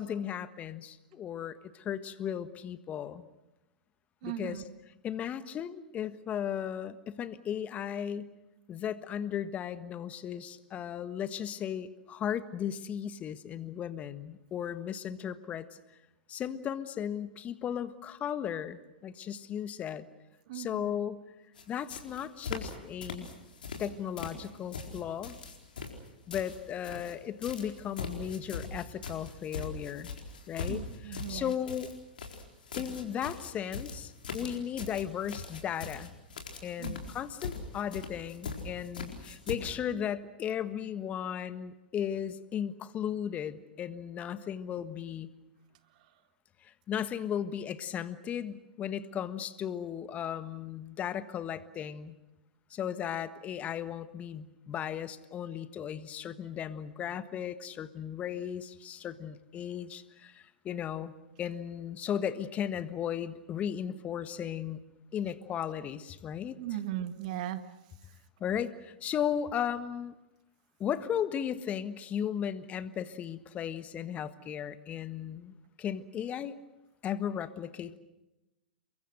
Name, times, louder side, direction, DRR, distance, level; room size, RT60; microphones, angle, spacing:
voice 1, 0.0-3.2 4.2-4.6 5.0-8.3 8.7-15.7 16.3-20.1 20.5-21.2 21.7-23.3 23.8-25.4 26.3-30.1 30.5-30.8 31.1-31.9 32.8-36.1 36.6-45.3 46.6-52.2 52.7-64.8 65.1-66.6 68.4-70.1 70.8-76.6 77.0-78.0, left 9 dB, 30° left, 13 dB, 1.4 m, -36 dB
voice 2, 4.2-4.7 20.5-21.0 30.6-31.5 36.8-37.0 66.5-67.6, right 12 dB, 55° right, 11 dB, 1.7 m, -38 dB
sound 1, 21.6-21.7 21.9-22.8 23.0-23.9 24.2-27.1 27.4-39.5, left 4 dB, 70° left, 4.2 m, -40 dB
29.0 x 23.5 x 6.5 m, 0.98 s
figure-of-eight pair, 100°, 5 cm